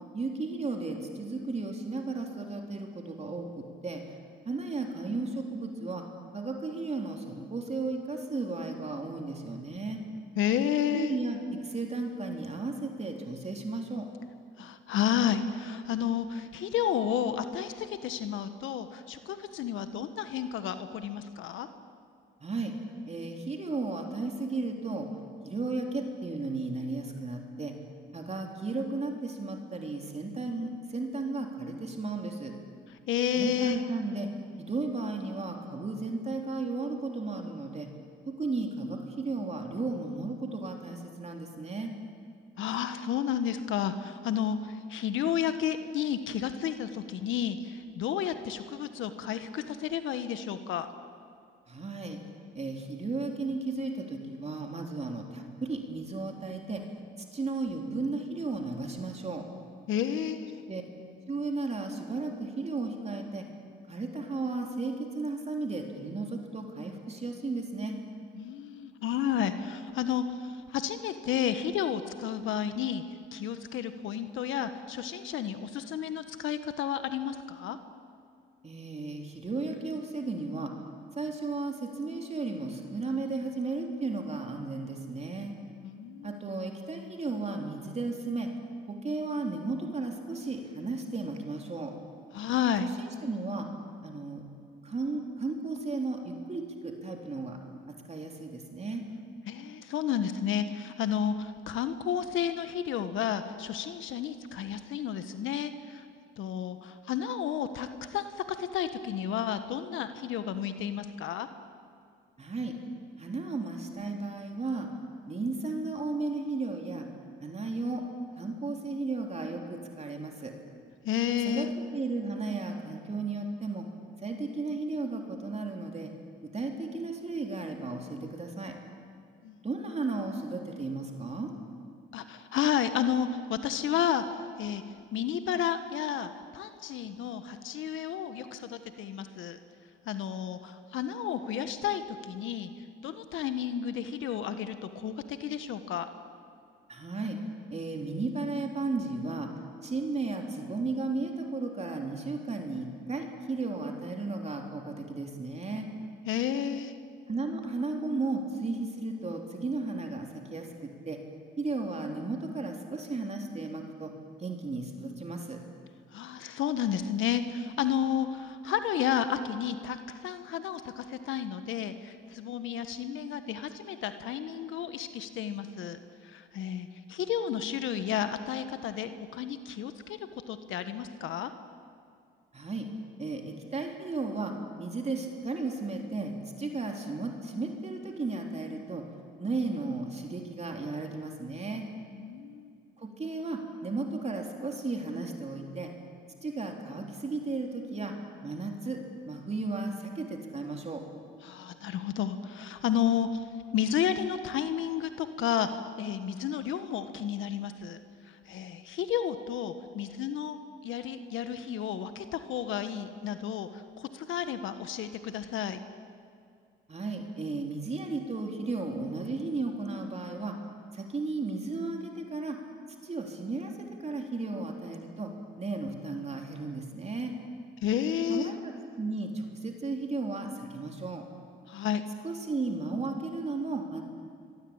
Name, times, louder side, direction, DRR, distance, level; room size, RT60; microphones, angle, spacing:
voice 1, 0.1-4.0 4.5-6.0 6.3-10.0 10.9-14.1 22.4-22.7 23.0-25.1 25.4-27.8 28.1-32.5 33.3-34.3 34.7-37.9 38.3-41.9 51.7-52.2 52.5-56.8 57.2-59.4 60.7-60.8 61.3-63.5 63.9-68.0 78.6-80.7 81.1-85.5 86.2-88.5 88.9-91.9 92.8-93.7 94.0-94.4 94.8-97.6 97.9-99.0 112.4-112.7 113.2-114.9 115.3-117.1 117.4-118.0 118.4-120.5 121.5-123.9 124.2-126.1 126.4-128.8 129.6-131.5 146.9-147.4 147.7-149.5 149.8-155.9 157.3-161.2 161.6-164.1 164.4-165.6 182.5-182.9 183.2-189.1 189.4-191.8 193.0-195.9 196.4-198.1 198.4-201.0 216.9-220.6 220.9-222.6 223.0-225.3 225.6-227.4 228.3-231.3 232.2-234.0, right 3 dB, 35° right, 3 dB, 3.5 m, -34 dB
voice 2, 10.4-11.1 14.6-21.7 33.1-33.8 42.6-50.9 59.9-60.6 68.3-73.0 73.3-77.8 85.8-86.4 92.3-92.9 99.5-106.0 106.4-111.5 121.0-121.7 129.4-129.5 132.1-139.6 140.1-142.7 143.0-146.1 156.3-156.9 166.1-180.2 180.5-181.5 192.1-192.7 201.4-203.4 203.7-208.0 208.3-215.8 227.8-228.5 231.7-232.0, left 9 dB, 80° left, 10 dB, 1.3 m, -31 dB
27.0 x 22.5 x 8.8 m, 2.3 s
cardioid pair, 90°, 20 cm